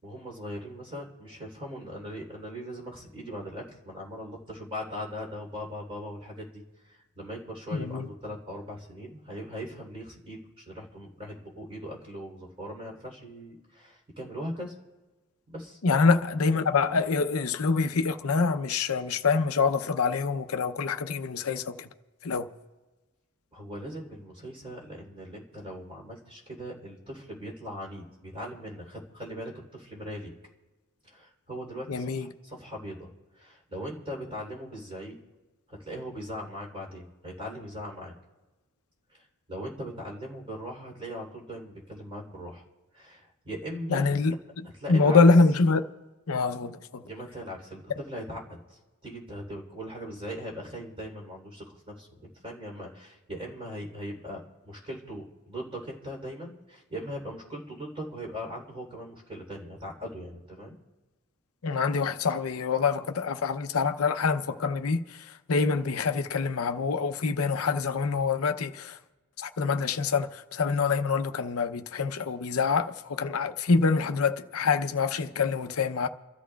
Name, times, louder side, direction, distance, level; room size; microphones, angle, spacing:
voice 1, 0.0-14.7 15.5-15.8 23.5-30.3 31.0-35.2 35.7-38.1 39.1-42.6 42.9-44.3 44.8-45.2 47.0-60.8, equal, 25° right, 3.3 m, -40 dB
voice 2, 7.7-8.1 15.8-21.9 22.2-22.5 31.9-32.3 43.9-44.3 44.9-45.9 46.3-47.0 61.6-65.0 65.5-69.0 69.4-76.1, left 4 dB, 75° left, 0.6 m, -25 dB
29.5 x 13.5 x 2.3 m
head